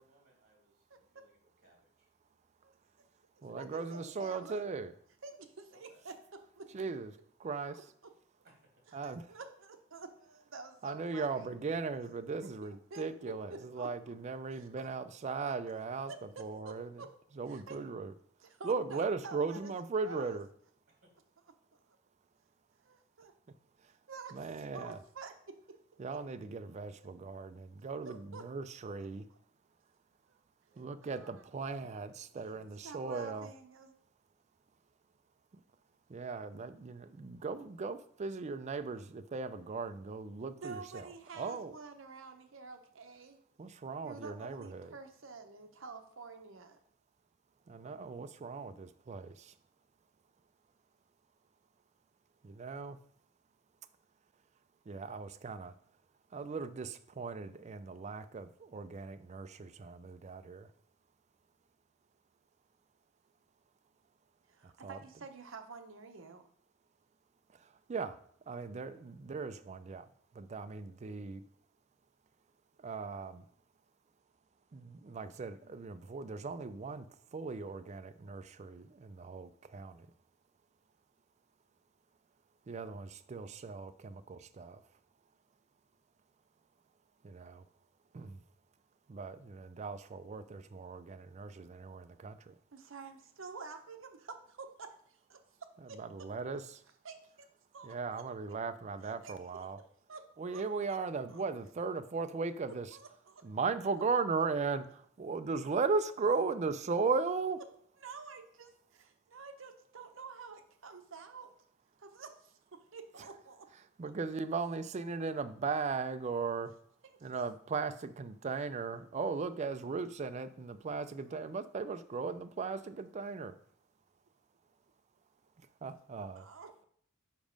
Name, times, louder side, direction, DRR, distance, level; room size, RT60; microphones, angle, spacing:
voice 1, 0.0-2.1 5.7-6.0 8.4-8.7 20.9-21.1 30.6-31.1 31.4-32.6, right 1 dB, 50° right, -1 dB, 2.4 m, -67 dB
voice 2, 0.9-1.2 2.6-2.7 3.5-4.7 5.2-6.7 9.0-11.5 12.6-13.9 14.5-14.7 16.1-17.1 17.5-17.8 18.4-19.7 20.0-20.4 22.8-23.3 24.1-25.6 28.0-28.5 30.3-30.4 31.1-31.4 32.8-33.9 40.6-43.4 44.0-46.8 64.5-66.5 92.7-95.4 95.9-96.0 97.0-97.3 97.7-98.3 99.0-99.3 99.8-100.2 100.5-101.0 101.3-101.4 102.7-103.4 108.0-111.5 112.0-113.7 117.0-117.4 121.3-121.4 126.4-126.8, right 4 dB, 65° right, 7 dB, 0.8 m, -49 dB
voice 3, 3.4-4.9 6.7-7.1 7.4-7.8 8.9-9.2 10.8-17.0 17.3-18.1 18.6-20.5 24.3-25.0 26.0-29.2 30.8-33.5 36.1-41.1 41.3-41.7 43.6-44.9 47.7-49.3 52.4-53.0 54.9-55.7 56.3-60.7 64.8-65.0 67.9-68.2 68.5-70.0 70.4-71.4 72.8-73.4 74.7-77.1 77.3-80.0 82.7-84.8 87.2-87.6 88.1-88.4 89.1-92.5 95.8-96.8 97.8-99.8 100.4-103.0 103.4-104.8 105.2-107.6 114.0-116.7 117.2-123.5 125.8-126.4, right 4 dB, 35° right, 11 dB, 0.4 m, -37 dB
5.3 x 5.0 x 5.1 m, 0.63 s
head